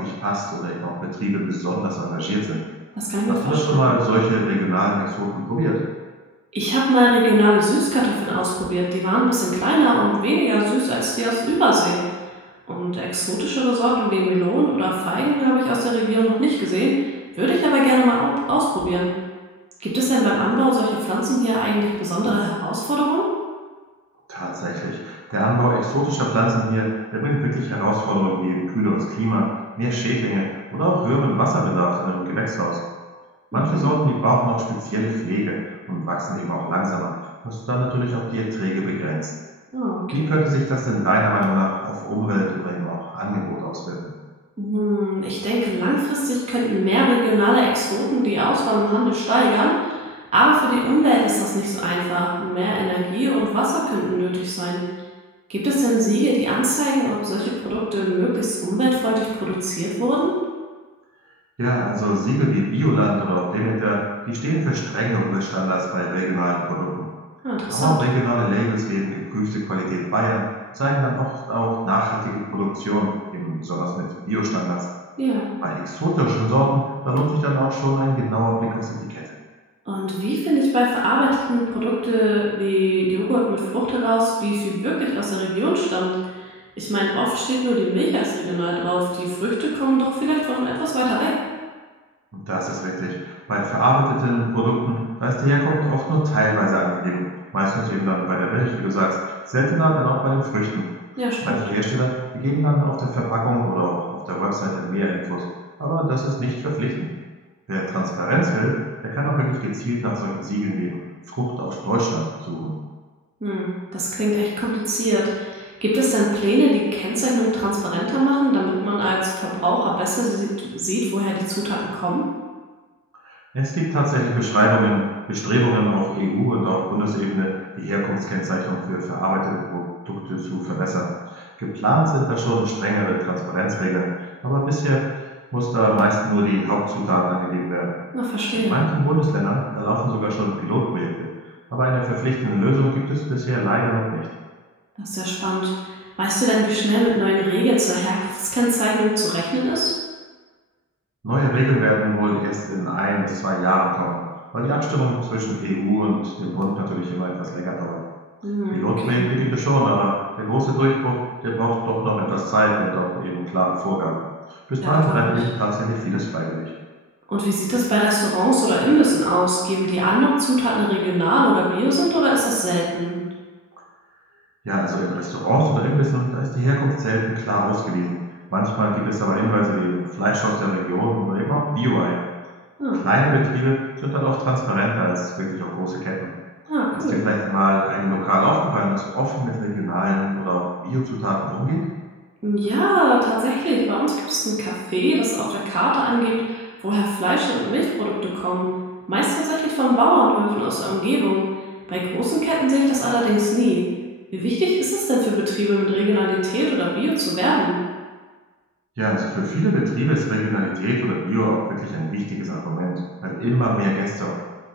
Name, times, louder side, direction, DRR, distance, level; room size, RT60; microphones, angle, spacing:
voice 1, 0.0-2.6 3.3-5.8 24.3-29.5 29.8-32.8 33.5-37.1 37.4-39.3 40.1-44.1 61.6-67.1 67.7-70.4 70.8-74.8 75.6-79.2 92.3-97.3 97.5-100.9 101.4-105.4 105.8-107.1 107.7-111.0 111.3-112.8 123.2-135.1 135.5-138.0 138.5-141.3 141.7-144.3 151.2-154.3 154.5-158.0 158.7-164.2 164.7-166.7 174.6-178.2 178.5-182.2 183.0-186.3 186.9-191.9 209.0-214.3, right 1 dB, 75° right, -2 dB, 0.6 m, -22 dB
voice 2, 3.0-3.9 6.5-12.0 12.7-19.1 19.8-23.3 33.5-33.9 39.7-40.3 44.6-54.8 55.5-60.4 67.4-68.0 75.2-75.5 79.9-86.5 86.8-91.4 101.2-101.6 113.4-120.5 120.7-122.3 138.1-138.8 145.0-149.9 158.4-159.3 164.8-165.3 167.3-173.2 182.8-183.0 186.7-187.2 192.4-198.7 199.1-201.4 201.9-203.8 204.3-207.8, right 1 dB, 30° right, -4 dB, 0.5 m, -21 dB
3.3 x 2.6 x 2.6 m, 1.4 s
head